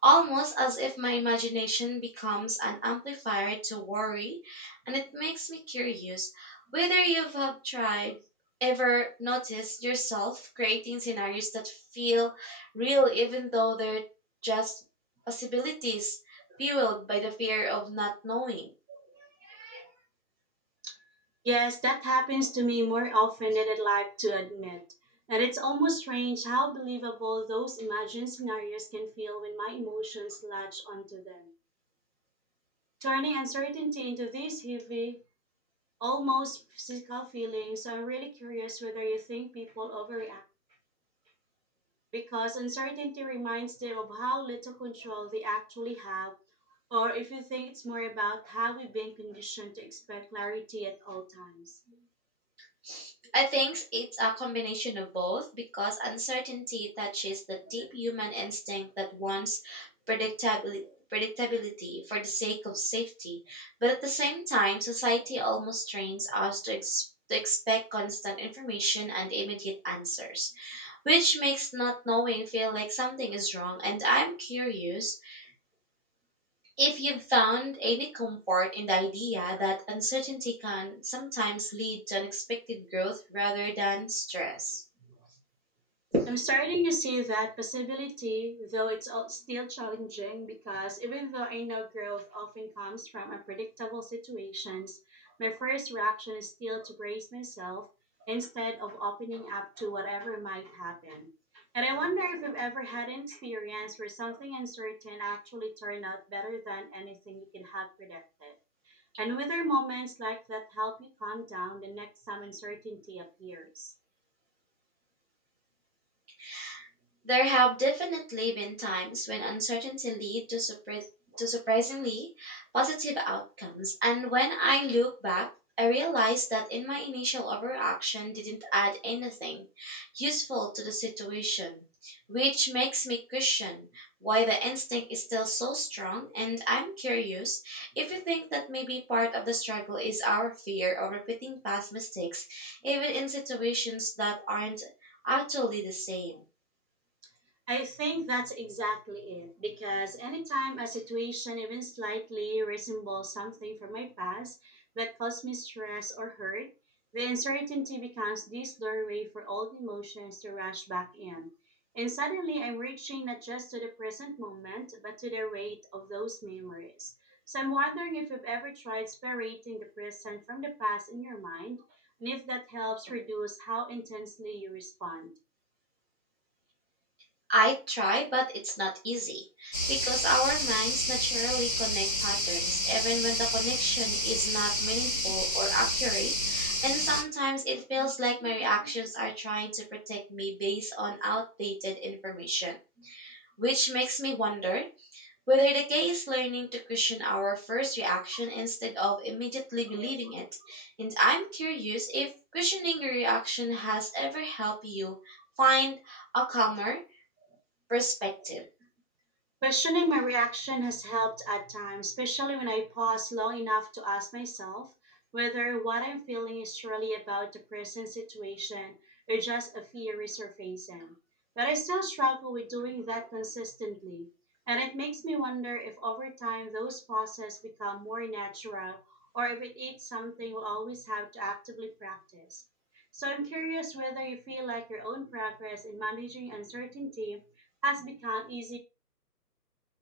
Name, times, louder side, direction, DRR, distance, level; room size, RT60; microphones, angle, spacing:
voice 1, 0.0-8.2 8.6-14.0 14.4-14.8 15.3-18.7 52.8-60.8 61.1-75.5 76.8-84.8 86.1-86.3 116.4-116.9 117.2-121.0 121.4-125.5 125.8-146.4 177.5-192.8 193.0-207.0 207.9-208.6, right 1 dB, 40° right, -3 dB, 0.7 m, -30 dB
voice 2, 18.9-19.9 20.8-20.9 21.4-24.8 25.3-31.5 33.0-35.2 36.0-40.4 42.1-46.3 46.9-52.0 57.7-57.9 86.3-97.8 98.2-101.3 101.7-108.5 108.9-113.9 147.7-156.7 157.1-161.5 161.9-167.1 167.5-171.8 172.2-175.3 185.1-185.3 188.0-188.1 188.4-188.9 199.9-200.3 209.6-218.9 219.3-221.1 221.6-224.3 224.7-229.0 229.3-232.6 233.1-237.4 237.8-238.8, right 1 dB, 80° right, 3 dB, 1.3 m, -34 dB
sound 1, 179.7-187.2, equal, 15° left, 1.2 m, -29 dB
2.6 x 2.4 x 3.1 m, 0.28 s
hypercardioid pair, 180°, 50 cm